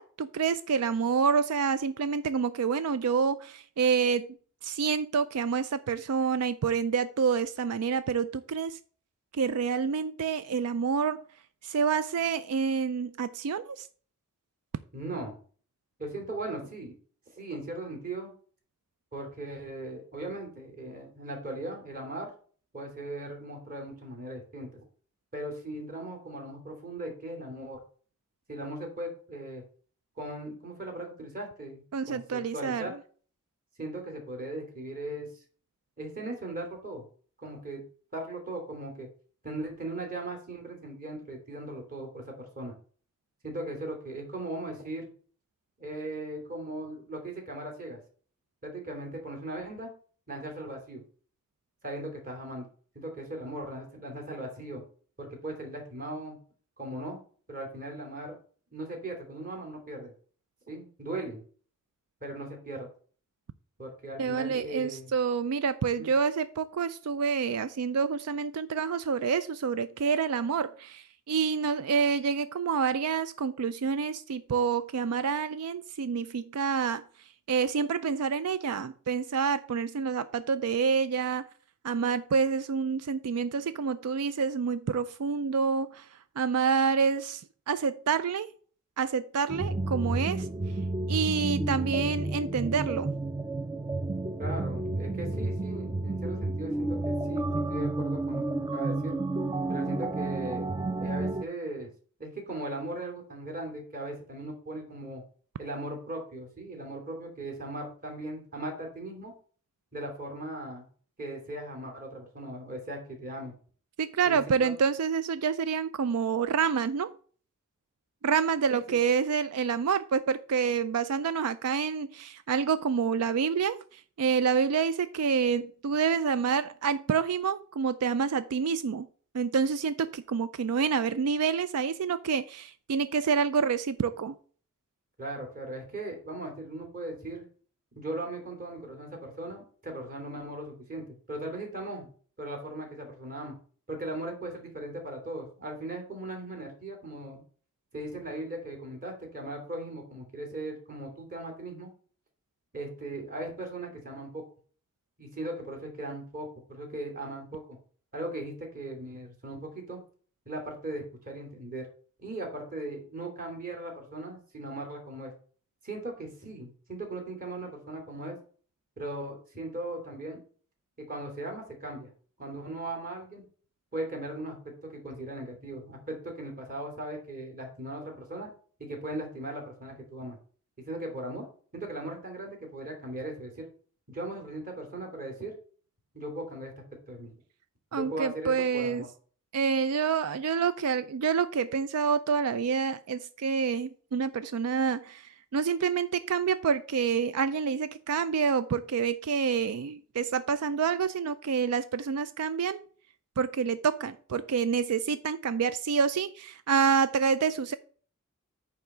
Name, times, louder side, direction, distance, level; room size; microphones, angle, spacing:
voice 1, 0.0-4.3 4.6-8.8 9.3-11.2 11.6-13.9 31.9-32.9 64.2-77.0 77.5-81.5 81.8-86.1 86.4-88.5 89.0-90.5 91.1-93.1 114.0-117.1 118.2-129.1 129.3-134.4 187.9-189.0 189.5-202.8 203.4-207.7, right 6 dB, 90° right, 0.4 m, -28 dB
voice 2, 14.9-15.4 16.0-17.0 17.4-18.3 19.1-22.3 22.7-24.8 25.3-27.8 28.5-29.6 30.2-32.9 33.8-35.3 36.0-37.0 37.4-37.8 38.1-39.1 39.4-42.7 43.4-45.1 45.8-48.0 48.6-49.9 50.3-51.0 51.8-52.7 52.9-54.8 55.2-56.4 56.8-57.2 57.5-58.4 58.7-60.1 60.7-61.4 62.2-62.9 63.8-65.1 65.9-66.1 94.4-99.1 99.7-100.7 101.0-101.9 102.2-105.2 105.6-109.3 109.9-110.9 111.2-113.5 114.2-114.7 118.7-118.8 135.2-137.4 137.9-142.1 142.4-143.6 143.9-147.4 147.9-151.9 152.7-154.4 155.2-157.6 158.1-160.0 160.5-161.9 162.2-165.3 165.8-168.4 169.0-170.4 171.0-172.1 172.4-173.4 173.9-178.5 178.8-180.4 180.9-181.5 181.7-183.7 184.1-185.5 186.1-187.3 187.9-189.1, right 1 dB, 40° right, 2.7 m, -38 dB
sound 1, 89.5-101.4, right 2 dB, 20° right, 0.3 m, -31 dB
9.2 x 3.5 x 6.6 m
head